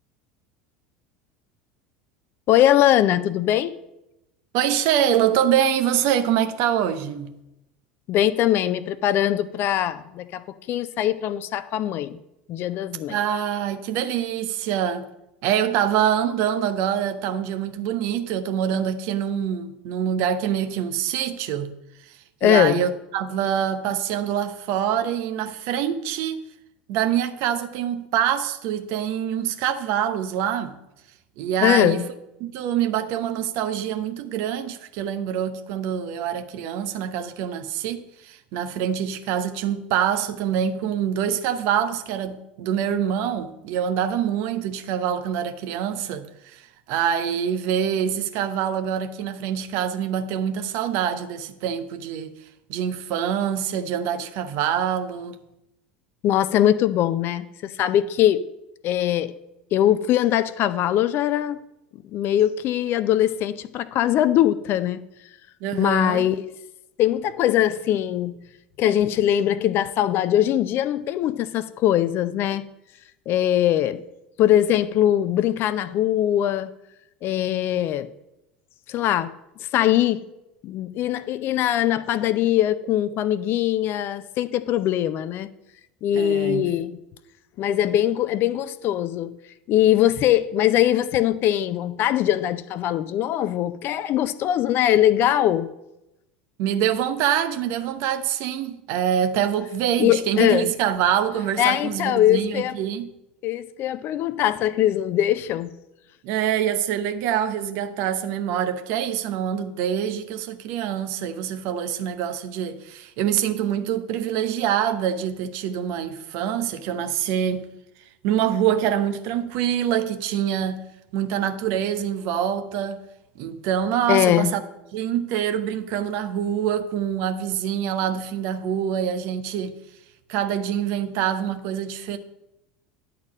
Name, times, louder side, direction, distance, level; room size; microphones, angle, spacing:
voice 1, 2.5-3.7 8.1-12.2 12.5-13.2 22.4-22.8 31.6-32.0 56.2-58.4 58.8-59.3 59.7-61.6 62.0-65.0 65.8-66.4 67.0-68.4 68.8-72.7 73.3-74.0 74.4-76.7 77.2-78.1 78.9-79.3 79.6-80.2 80.6-85.5 86.0-86.9 87.6-89.3 89.7-95.7 100.0-100.7 101.6-102.8 103.4-105.7 124.1-124.5, left 12 dB, 45° left, 0.6 m, -21 dB
voice 2, 4.5-7.3 13.1-15.1 15.4-21.7 22.0-22.2 22.4-26.4 26.9-30.7 31.4-32.0 32.4-52.4 52.7-55.4 65.6-66.3 86.1-86.7 96.6-103.1 106.2-117.7 118.2-120.8 121.1-123.0 123.4-124.6 124.9-129.7 130.3-132.2, right 9 dB, 55° right, 0.9 m, -25 dB
10.5 x 4.2 x 7.3 m
figure-of-eight pair, 75°, 5 cm